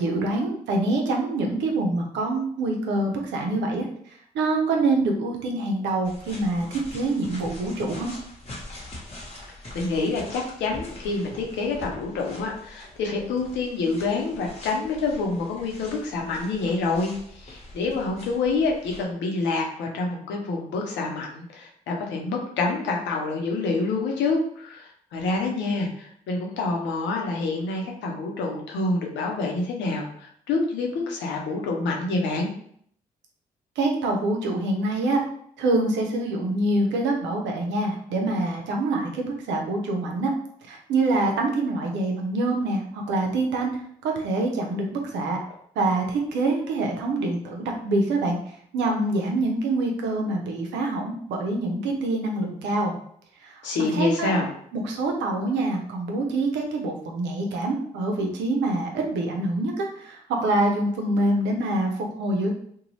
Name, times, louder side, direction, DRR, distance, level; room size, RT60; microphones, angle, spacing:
voice 1, 0.0-3.9 4.3-8.1 33.8-35.2 35.6-40.3 40.7-43.7 44.0-45.4 45.8-52.9 53.4-53.6 53.9-54.3 54.7-62.5, right 2 dB, 80° right, 1 dB, 0.6 m, -25 dB
sound 1, 6.0-19.0, left 1 dB, 35° left, 1.0 m, -43 dB
voice 2, 9.7-32.5 53.6-54.5, left 3 dB, 80° left, 0 dB, 0.7 m, -27 dB
2.6 x 2.2 x 3.1 m, 0.64 s
hypercardioid pair, 45°, 18 cm